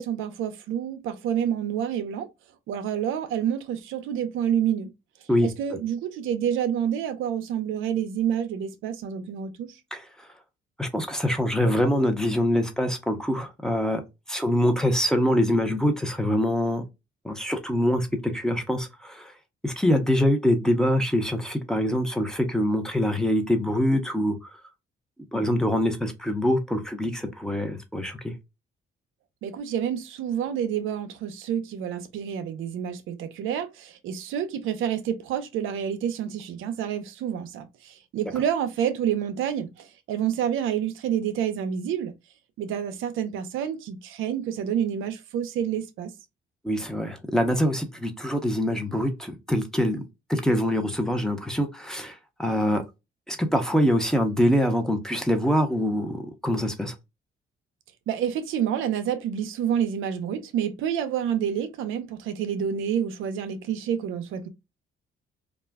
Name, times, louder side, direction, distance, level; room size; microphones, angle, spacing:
voice 1, 0.0-2.3 2.7-4.9 5.4-9.8 29.4-42.1 42.6-46.1 58.1-64.5, right 9 dB, 85° right, 0.5 m, -28 dB
voice 2, 5.3-5.8 9.9-10.3 10.8-14.0 14.3-16.8 17.2-19.3 19.6-24.4 25.3-28.3 46.6-50.0 50.3-52.8 53.3-56.9, equal, 5° left, 0.7 m, -24 dB
2.4 x 2.1 x 3.3 m
cardioid pair, 90°, 20 cm